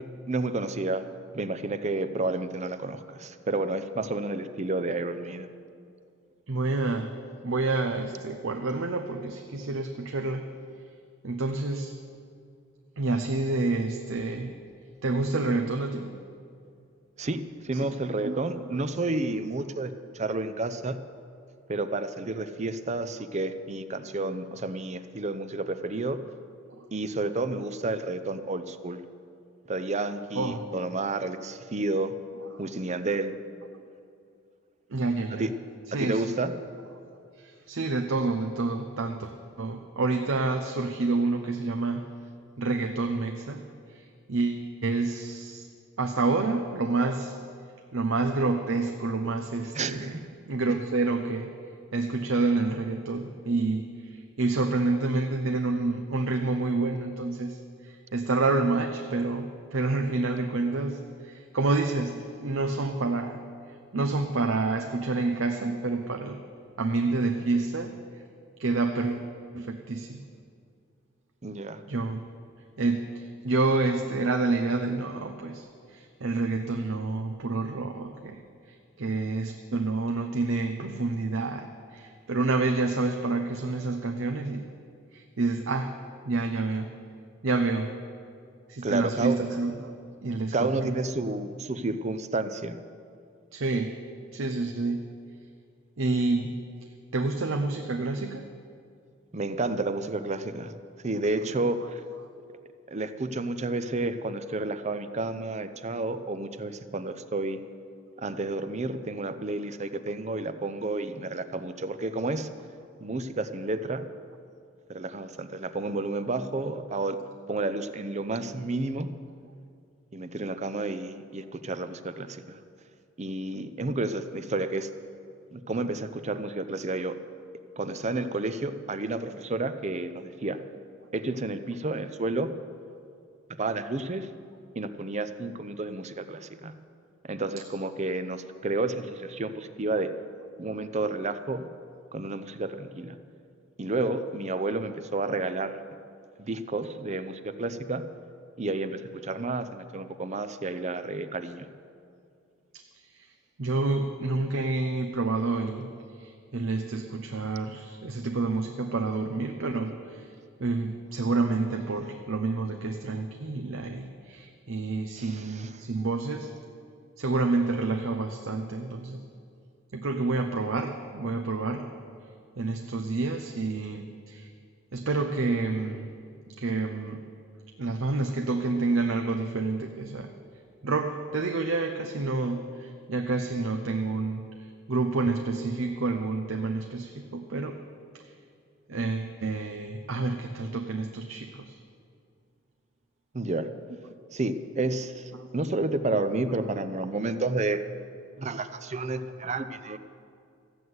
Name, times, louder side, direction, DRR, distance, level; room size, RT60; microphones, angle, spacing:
voice 1, 0.3-1.1 1.3-5.5 17.2-21.0 21.7-26.2 26.9-29.0 29.7-32.1 32.6-33.3 35.4-35.5 36.0-36.5 49.7-50.2 71.4-71.8 88.8-89.4 90.5-92.8 99.3-100.7 101.0-102.0 102.9-107.6 108.2-112.5 113.0-114.1 114.9-117.2 117.5-119.1 120.1-122.6 123.2-124.9 125.5-127.1 127.8-130.6 131.1-132.5 133.6-134.3 134.8-136.7 137.2-140.1 140.6-141.7 142.1-143.2 143.8-145.8 146.4-148.0 148.6-151.7 165.2-165.7 193.3-193.7 194.3-197.8 198.4-200.0, right 2 dB, 35° right, 11 dB, 0.6 m, -30 dB
voice 2, 6.5-7.1 7.4-10.4 11.2-11.9 13.0-14.5 15.0-16.2 17.7-17.9 18.2-18.8 26.8-26.9 30.3-30.6 32.4-32.5 34.9-35.5 35.9-36.3 37.4-39.3 39.6-42.0 42.6-43.6 43.9-45.6 46.0-47.3 47.9-50.2 50.5-51.5 51.9-63.4 63.9-66.4 66.8-67.9 68.6-69.3 69.5-70.2 71.9-72.2 72.8-78.4 78.7-84.6 85.1-85.9 86.3-86.9 87.4-87.9 88.7-91.0 93.5-93.9 94.3-95.0 96.0-96.5 97.1-98.5 101.8-101.9 153.1-153.3 153.6-155.9 156.2-160.3 160.6-166.5 167.2-169.2 169.9-171.9 172.6-174.5 174.9-176.1 176.5-177.2 177.8-180.3 180.8-187.8 188.9-191.8 195.3-195.5, right 3 dB, 85° right, 5 dB, 0.8 m, -28 dB
14.0 x 8.0 x 9.4 m, 2.3 s
head